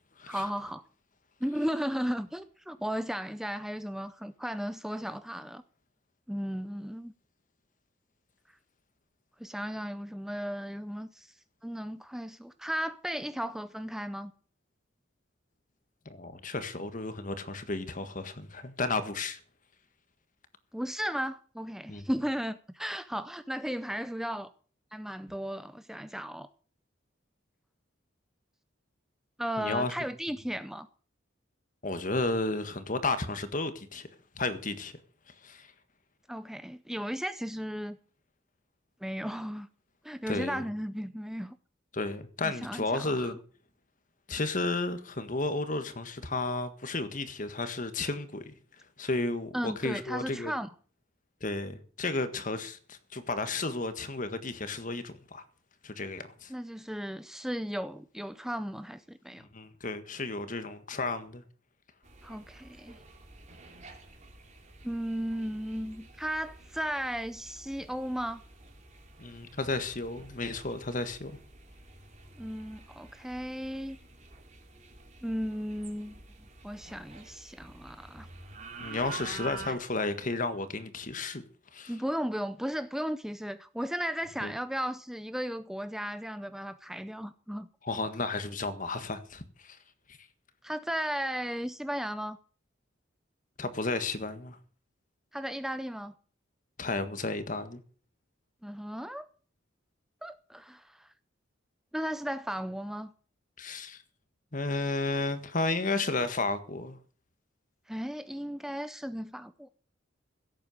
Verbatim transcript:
好好好，我想一下还有什么很快能缩小它的。嗯，我想想有什么有什么词能快速？它被一条河分开吗？哦，确实，欧洲有很多城市被一条河分开，但那不是。不是吗？OK，嗯，好，那可以排除掉了，还蛮多了。我想一想哦，呃，你要是，它有地铁吗？我觉得很多大城市都有地铁，它有地铁。OK，有一些其实没有，有些大对城市并没有。对，我但主要想想啊，是，其实很多欧洲的城市它不是有地铁，它是轻轨，所以我嗯，可以对，它是 说这个 tram。对这个城市就把它视作轻轨和地铁视作一种吧，就这个样子。那就是是有有 tram 吗？还是没有嗯，对，是有这种 tram 的。？OK，嗯，它在西欧吗？嗯，它在西欧，没错，它在西欧。嗯，OK，嗯，我想一想啊，你要是实在猜不出来，也可以让我给你提示。不用不用，不是不用提示，我现在在想对，要不要是一个一个国家这样子把它排掉。哦，那还是比较麻烦的。它在西班牙吗？它不在西班牙，它在意大利吗？它也不在意大利。嗯哼，那它是在法国吗？嗯，它应该是在法国。哎，应该是在法国。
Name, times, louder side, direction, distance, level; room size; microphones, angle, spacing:
voice 1, 0.3-0.8 1.4-5.6 6.3-7.1 9.4-11.3 11.6-14.3 20.7-24.5 24.9-26.5 29.4-30.9 36.3-38.0 39.0-39.7 40.0-41.6 42.4-43.4 49.5-50.7 56.5-59.5 62.2-63.0 64.8-68.4 72.4-74.0 75.2-76.2 76.6-78.3 79.7-79.8 81.9-87.7 90.6-92.4 95.3-96.1 98.6-99.3 100.2-101.1 101.9-103.1 107.9-109.7, equal, ahead, 0.5 m, -35 dB
voice 2, 16.1-19.4 21.9-22.0 29.6-29.9 31.8-34.1 34.3-34.9 35.4-35.7 40.3-40.7 41.9-43.4 44.3-48.5 49.0-50.5 51.4-55.4 55.8-56.5 59.4-61.4 69.2-71.4 78.8-81.4 81.7-81.9 84.4-84.5 87.8-89.8 93.6-94.6 96.8-97.8 103.6-104.0 104.5-107.0, left 3 dB, 45° left, 1.7 m, -33 dB
sound 1, 62.0-79.7, right 4 dB, 40° right, 3.0 m, -49 dB
16.0 x 8.8 x 6.5 m
head